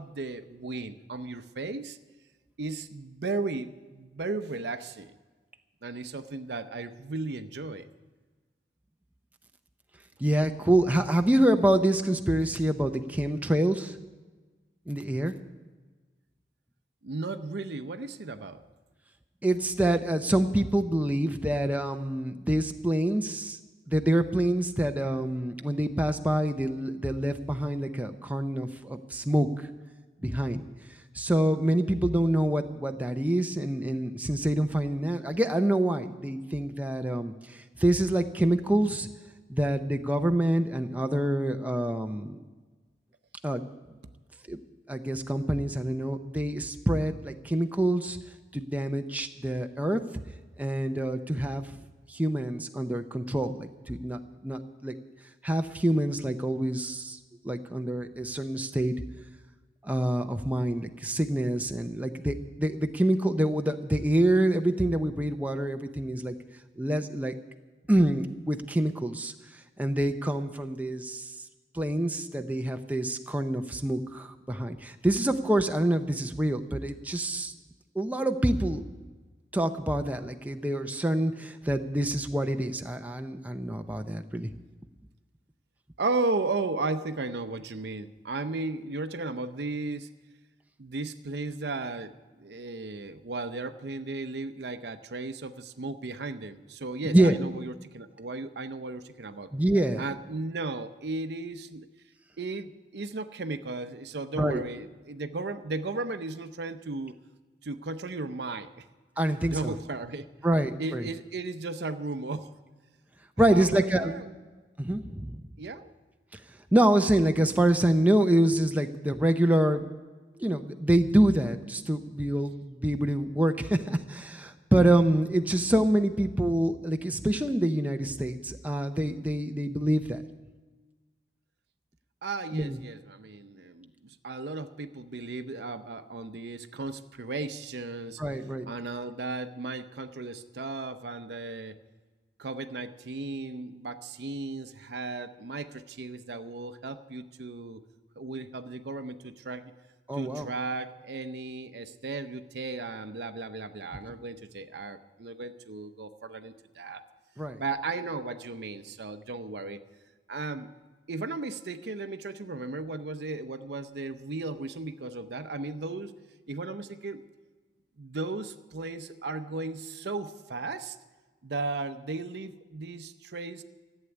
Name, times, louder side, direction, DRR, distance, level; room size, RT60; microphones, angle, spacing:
voice 1, 0.0-2.0 2.6-5.2 5.8-7.9 17.0-18.6 86.0-90.1 90.8-99.5 100.0-101.9 102.4-107.1 107.6-108.8 109.2-110.3 110.8-112.5 113.5-114.3 115.6-115.9 132.2-138.2 138.7-141.8 142.4-147.8 148.2-149.7 150.1-157.0 157.6-159.8 160.3-160.7 161.1-166.1 166.5-167.2 168.0-171.0 171.4-173.6, right 3 dB, 70° right, 11 dB, 0.6 m, -35 dB
voice 2, 10.2-14.0 14.9-15.4 19.4-23.6 23.9-29.7 30.2-30.6 31.1-39.1 39.5-42.4 43.4-43.6 44.5-44.6 44.9-48.2 48.5-50.0 50.6-51.7 52.1-54.9 55.4-57.2 57.4-59.0 59.8-66.3 66.8-67.3 67.9-71.3 71.7-77.5 77.9-78.8 79.5-84.5 97.1-97.4 99.5-100.0 104.4-104.6 109.2-109.7 110.4-111.0 113.4-114.1 114.8-115.4 116.3-116.4 116.7-119.8 120.4-130.2 132.5-132.8 138.2-138.7 150.1-150.5 157.4-157.6, right 1 dB, 10° right, 6 dB, 0.6 m, -26 dB
14.5 x 8.1 x 9.6 m, 1.3 s
head